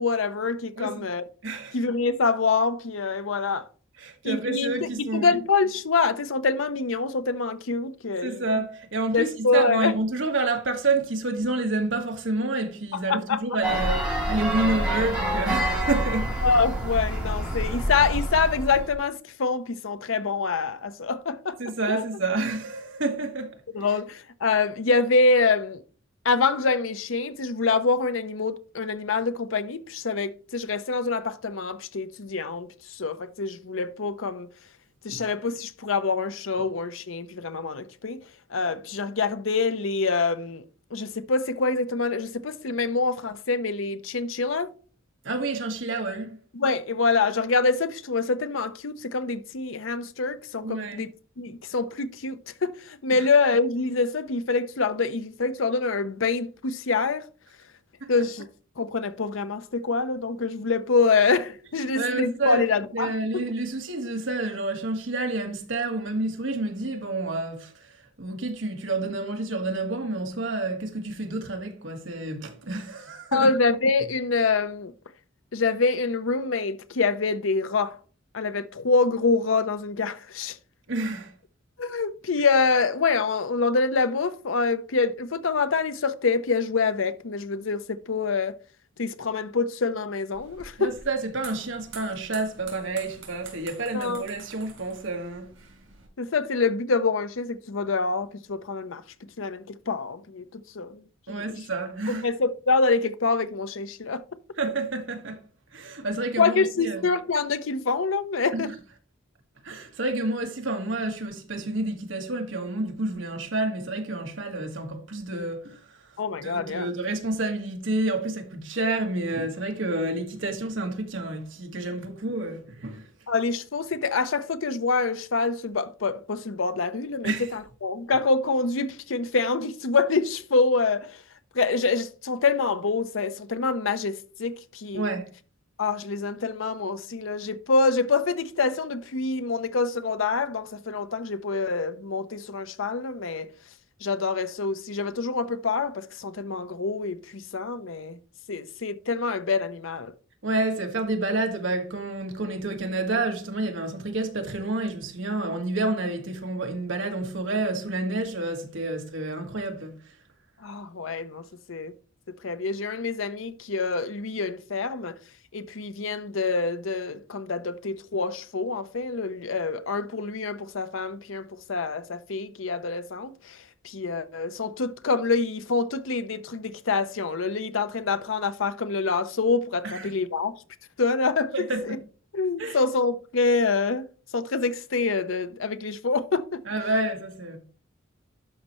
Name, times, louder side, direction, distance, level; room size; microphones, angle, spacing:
voice 1, 0.0-1.2 1.7-3.7 4.2-8.4 9.1-9.9 12.9-13.4 13.7-13.8 16.4-21.6 21.9-22.0 23.7-25.8 26.2-34.5 35.0-38.2 38.5-40.6 40.9-44.7 46.5-51.1 51.4-57.3 58.1-58.5 58.8-63.5 73.3-74.9 75.5-78.0 78.3-80.6 81.8-88.6 89.0-90.9 93.9-94.2 96.2-99.0 99.4-101.0 101.3-101.7 102.1-104.2 106.4-108.7 116.2-116.9 123.3-131.2 131.5-135.1 135.8-143.5 144.0-148.2 148.5-150.1 160.6-161.4 161.7-161.9 162.4-165.1 165.5-180.5 181.0-181.5 181.8-182.0 182.3-184.1 184.3-186.6, left 4 dB, 90° left, 0.7 m, -26 dB
voice 2, 1.4-1.8 4.0-5.3 8.2-16.3 21.6-23.5 35.1-35.2 45.2-46.4 50.6-51.0 58.0-58.1 61.9-62.6 62.9-67.7 68.2-73.5 80.9-81.3 90.8-95.5 101.3-102.3 104.6-105.4 105.7-107.0 108.5-108.7 109.6-115.8 116.3-123.1 127.2-127.5 134.9-135.2 150.4-160.0 179.8-180.1 181.5-181.8 182.6-182.8 186.7-187.6, right 2 dB, 70° right, 1.5 m, -29 dB
sound 1, 13.6-18.9, right 1 dB, 5° right, 2.6 m, -27 dB
sound 2, 90.3-96.1, right 5 dB, 85° right, 3.6 m, -47 dB
11.5 x 5.3 x 3.0 m
head